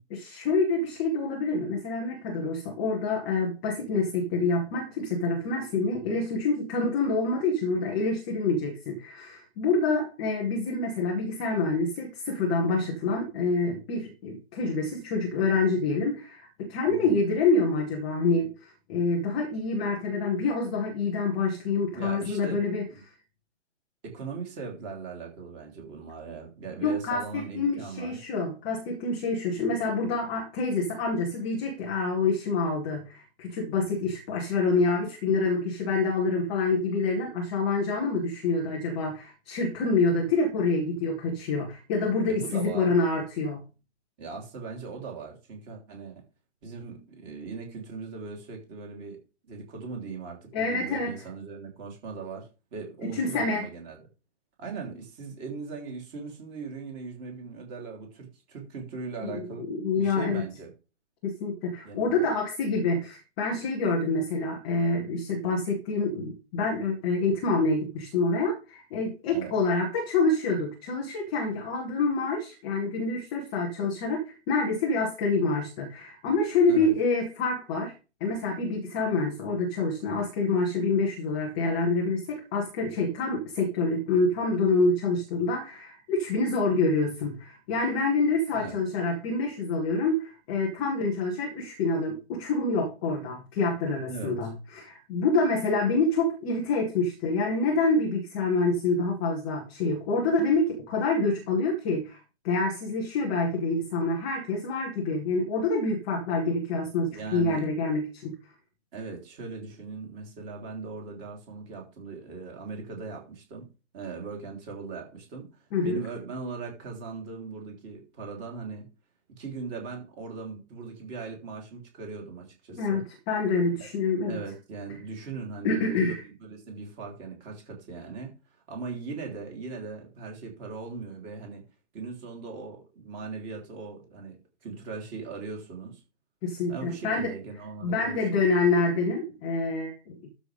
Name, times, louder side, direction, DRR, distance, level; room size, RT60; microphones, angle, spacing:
voice 1, 0.1-22.8 26.8-43.6 50.5-51.2 53.0-53.7 59.2-60.4 61.2-77.9 78.2-102.2 102.4-108.3 115.7-116.0 122.7-123.0 123.3-124.4 125.6-126.2 136.4-137.3 137.8-140.3, left 3 dB, 5° left, -1 dB, 0.5 m, -27 dB
voice 2, 16.8-17.2 21.9-23.0 24.0-28.2 42.3-43.0 44.2-46.2 46.6-49.2 49.4-54.0 54.6-59.7 60.0-60.7 61.8-62.2 69.3-69.5 76.7-76.9 88.5-88.8 94.1-94.5 107.1-107.7 108.9-118.9 119.4-123.0 123.8-123.9 124.3-128.3 128.7-131.6 131.9-136.0 136.7-138.4, right 4 dB, 25° right, 1 dB, 3.1 m, -39 dB
12.5 x 5.1 x 3.3 m, 0.31 s
figure-of-eight pair, 130°, 37 cm